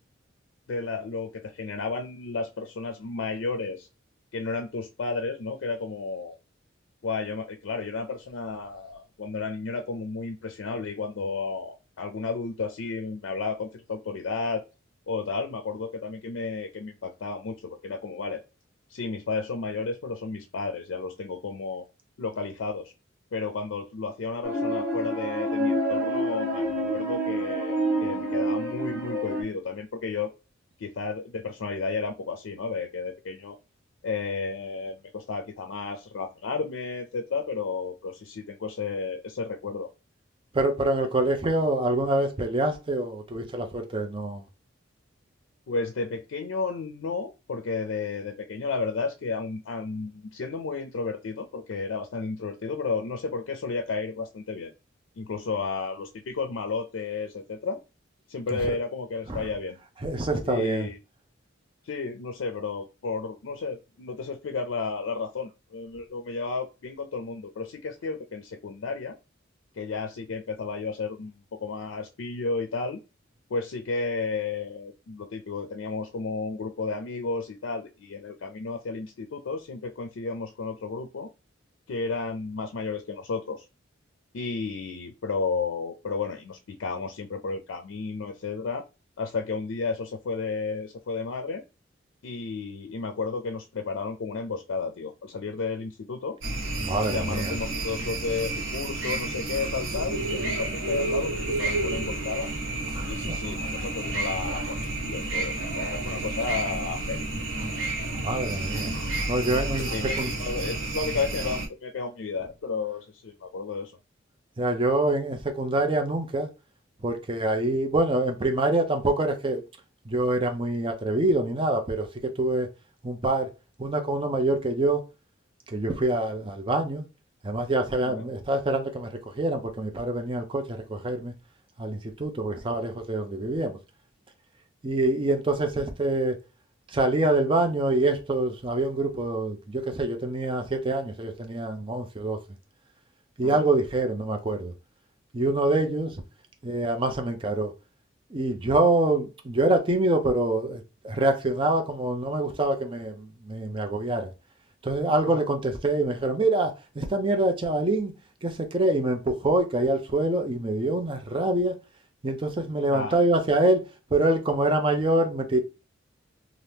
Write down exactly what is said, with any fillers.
de la, lo que te generaban las personas mayores que no eran tus padres, ¿no? Que era como... Guau, yo, claro, yo era una persona... Cuando era niño era como muy impresionable y cuando algún adulto así me hablaba con cierta autoridad o tal, me acuerdo que también que me, que me impactaba mucho, porque era como, vale, sí, mis padres son mayores, pero son mis padres, ya los tengo como localizados. Pero cuando lo hacía una persona fuera de, de mi entorno, me acuerdo que, que me quedaba muy, muy cohibido. También porque yo, quizás de personalidad ya era un poco así, ¿no? De que de pequeño eh, me costaba quizá más relacionarme, etcétera, pero, pero sí, sí, tengo ese, ese recuerdo. Pero, pero en el colegio, ¿alguna vez peleaste o tuviste la suerte de no...? Pues de pequeño no, porque de, de pequeño la verdad es que aun, aun siendo muy introvertido, porque era bastante introvertido, pero no sé por qué solía caer bastante bien. Incluso a los típicos malotes, etcétera, siempre era como que les caía bien. Eso está y, bien. Sí, no sé, pero por, no sé, no te sé explicar la, la razón. Me, me llevaba bien con todo el mundo, pero sí que es cierto que en secundaria, que ya sí que empezaba yo a ser un poco más pillo y tal, pues sí que lo típico, teníamos como un grupo de amigos y tal, y en el camino hacia el instituto siempre coincidíamos con otro grupo que eran más mayores que nosotros. Y, pero, pero bueno, y nos picábamos siempre por el camino, etcétera, hasta que un día eso se fue de, se fue de madre y, y me acuerdo que nos prepararon como una emboscada, tío. Al salir del instituto, vale, llamaron como todos los de curso, no sé qué, tal, tal, y en esa gente de al lado, fue una emboscada. Sí, sí, nosotros no la conocimos, una cosa heavy. Madre mía. No, yo en un... Sí, es la única vez que me he pegado en mi vida, ¿eh? Pero sí, sí, me acuerdo de eso. Ya, yo en, en secundaria nunca, porque ahí, bueno, en primaria tampoco era que yo era muy atrevido ni nada, pero sí que tuve un par, una con uno mayor que yo, que yo fui al, al baño, además ya se había, estaba esperando que me recogieran, porque mi padre venía al coche a recogerme al instituto, porque estaba lejos de donde vivíamos. Y, y entonces este, salía del baño y estos, había un grupo, yo qué sé, yo tenía siete años, ellos tenían once o doce. Y algo dijeron, no me acuerdo. Y uno de ellos, eh, además se me encaró. Y yo, yo era tímido, pero reaccionaba como no me gustaba que me, me, me agobiara. Entonces algo le contesté y me dijeron, mira, esta mierda de chavalín, ¿qué se cree? Y me empujó y caí al suelo y me dio una rabia. Y entonces me levantaba y iba hacia él, pero él, como era mayor, me tiró.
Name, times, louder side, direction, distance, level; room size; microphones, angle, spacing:
voice 1, 0.7-3.9 4.3-6.3 7.0-14.6 15.1-18.4 18.9-21.9 22.2-22.9 23.3-30.3 30.8-33.6 34.0-39.9 45.7-54.7 55.2-57.8 58.3-59.8 60.4-61.0 61.8-69.2 69.8-73.0 73.5-81.3 81.9-83.7 84.3-88.8 89.2-91.6 92.2-96.4 97.1-102.5 103.1-107.3 109.8-113.9 128.0-128.2 143.4-143.6 155.2-155.4 162.8-163.2, left 4 dB, 80° left, 0.4 m, -32 dB
sound 1, 24.4-29.4, right 1 dB, 5° right, 1.0 m, -28 dB
voice 2, 40.5-44.4 59.3-59.4 60.0-60.9 96.8-97.5 102.9-103.4 108.2-109.0 109.3-109.9 110.2-110.3 114.6-116.5 117.0-119.6 120.1-122.1 122.4-122.7 123.0-123.5 123.8-125.0 125.7-127.0 127.4-131.3 131.8-133.8 134.8-136.4 136.9-142.4 143.4-144.7 145.3-146.2 146.6-147.7 148.3-154.3 154.8-158.1 158.4-161.7 162.2-163.8 164.1-165.6, right 2 dB, 25° right, 0.5 m, -25 dB
sound 2, 96.4-111.7, right 2 dB, 85° right, 0.8 m, -30 dB
2.8 x 2.4 x 3.3 m
head